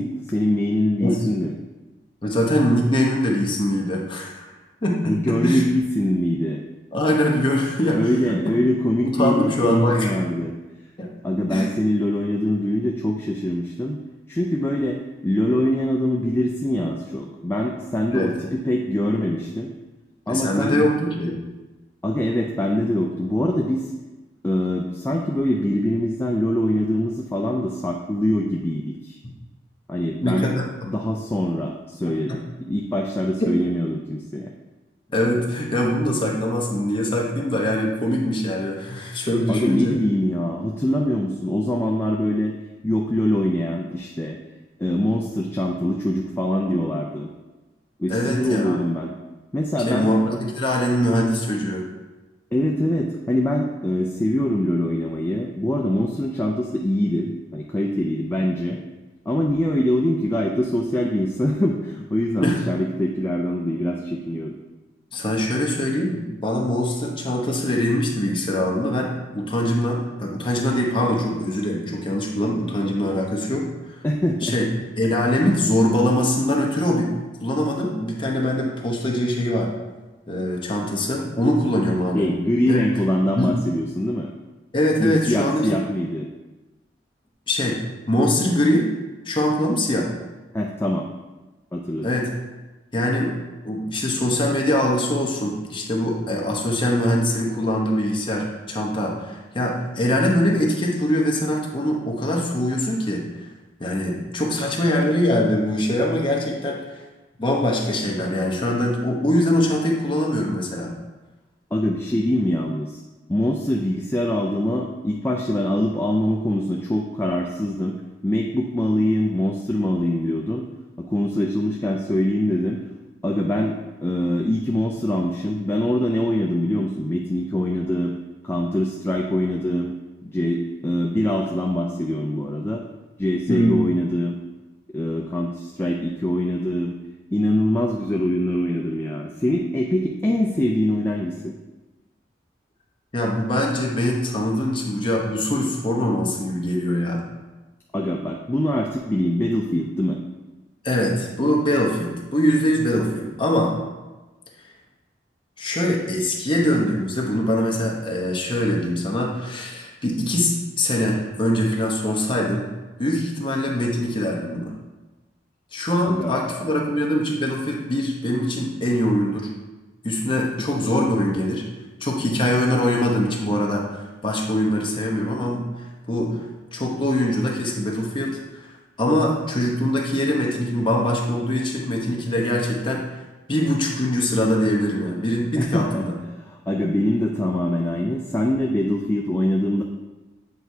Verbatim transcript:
Senin mailin Lee Sin-mi? Zaten nickname'im de Lee Sin-'ydi. Gördüğü Lee Sin miydi? Aynen gör. Öyle, öyle komik. Utandım şu an bak. Aga ben senin LoL oynadığını duyunca çok şaşırmıştım. Çünkü böyle LoL oynayan adamı bilirsin ya az çok. Ben sende evet. O tipi pek görmemiştim. Ama e sende sen... de yoktu ki. Aga evet bende de yoktu. Bu arada biz e, sanki böyle birbirimizden LoL oynadığımızı falan da saklıyor gibiydik. Hani ben daha sonra söyledim. İlk başlarda söylemiyordum kimseye. Evet, ya bunu da saklamazsın. Niye saklayayım da yani komikmiş yani. Şöyle düşününce. Abi ne diyeyim ya, hatırlamıyor musun? O zamanlar böyle yok LoL oynayan işte Monster çantalı çocuk falan diyorlardı. Ve evet ya. Ben. Mesela şey, ben... Morga'dakiler alemin mühendis çocuğu. Evet evet. Hani ben e, seviyorum LoL oynamayı. Bu arada Monster'ın çantası da iyiydi. Hani kaliteliydi bence. Ama niye öyle olayım ki? Gayet de sosyal bir insanım. O yüzden dışarıdaki tepkilerden dolayı biraz çekiniyorum. Sana şöyle söyleyeyim, bana Monster çantası verilmişti bilgisayar aldığımda. Ben utancımdan, ben utancımdan değil, pardon çok özür dilerim, çok yanlış kullandım, utancımla alakası yok. Şey, el alemin zorbalamasından ötürü o bir kullanamadım. Bir tane bende postacı şeyi var, e, çantası, onu kullanıyorum abi. Hey, gri renk olandan bahsediyorsun değil mi? Evet evet, şu anda siyah mıydı? Şey, Monster gri, şu an kullanım siyah. Heh tamam, hatırladım. Evet, yani... İşte sosyal medya algısı olsun, işte bu e, asosyal mühendislerin kullandığı bilgisayar, çanta. Ya el alem böyle bir etiket vuruyor ve sen artık onu o kadar soğuyorsun ki. Yani çok saçma yerlere geldi bu şey ama gerçekten bambaşka şeyler yani. Şu anda o, o yüzden o çantayı kullanamıyorum mesela. Aga bir şey diyeyim mi yalnız? Monster bilgisayar aldığıma ilk başta ben alıp almama konusunda çok kararsızdım. MacBook mu alayım, Monster mı alayım diyordum. Konusu açılmışken söyleyeyim dedim. Aga ben e, iyi ki Monster almışım. Ben orada ne oynadım biliyor musun? Metin iki oynadım, Counter Strike oynadım, C, e, bir nokta altıdan bahsediyorum bu arada. C S G O hmm. oynadım, e, Counter Strike iki oynadım. İnanılmaz güzel oyunlar oynadım ya. Senin e, peki en sevdiğin oyun hangisi? Ya bu bence beni tanıdığın için bu cevap, bu soru sormaması gibi geliyor ya. Aga bak bunu artık bileyim. Battlefield değil mi? Evet, bu Battlefield. Bu yüzde yüz Battlefield. Ama şöyle eskiye döndüğümüzde bunu bana mesela e, şöyle diyeyim sana, bir iki sene önce falan sorsaydım büyük ihtimalle Metin iki derdim bunu. Şu an aktif olarak oynadığım için Battlefield bir benim için en iyi oyundur. Üstüne çok zor bir oyun gelir. Çok hikaye oyunları oynamadığım için bu arada başka oyunları sevmiyorum ama bu çoklu oyuncu da kesin Battlefield. Ama çocukluğumdaki yeri Metin ikinin bambaşka olduğu için Metin iki de gerçekten bir buçukuncu sırada diyebilirim yani. Bir, bir tık altında. Aga benim de tamamen aynı. Senle Battlefield oynadığımda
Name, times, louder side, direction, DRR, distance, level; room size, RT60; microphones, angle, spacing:
voice 1, 0.0-1.5 5.0-6.6 7.9-10.6 11.2-14.0 14.3-15.0 15.2-19.7 20.3-20.8 22.0-23.8 24.4-29.2 29.9-30.5 30.9-34.5 39.5-42.5 42.8-44.4 44.8-47.3 48.0-49.2 49.5-50.1 52.5-58.8 59.3-64.5 74.0-74.5 82.1-84.3 85.0-86.3 90.5-91.0 91.7-92.1 111.7-113.0 113.3-118.0 118.2-120.6 121.1-122.8 123.2-128.1 128.4-129.9 130.2-132.8 133.2-134.4 134.9-136.9 137.3-141.6 147.9-150.2 166.0-166.6 185.6-186.1 186.4-189.8, left 1 dB, 15° left, -1 dB, 0.3 m, -23 dB
voice 2, 2.2-4.5 4.8-5.6 6.9-8.0 8.3-8.6 9.0-10.2 11.0-11.1 11.5-11.7 18.1-18.3 20.3-21.4 30.2-30.7 32.1-32.4 33.4-33.5 35.1-40.0 48.1-48.8 49.9-51.9 62.4-62.6 65.1-73.7 74.4-74.6 75.0-77.1 77.4-79.7 80.3-82.3 82.7-82.9 83.4-83.6 84.7-85.7 87.5-87.8 88.1-88.9 89.2-90.1 92.0-92.3 92.9-93.3 93.6-103.3 103.8-106.8 107.4-110.9 133.5-133.8 143.1-147.2 150.8-153.8 155.6-162.7 163.0-164.7 165.7-169.5 170.0-171.6 172.0-173.8 174.2-175.6 176.1-176.4 176.7-178.7 179.0-183.0 183.5-186.1, left 1 dB, 30° left, -1 dB, 0.9 m, -22 dB
7.9 x 4.5 x 2.7 m, 1.2 s
head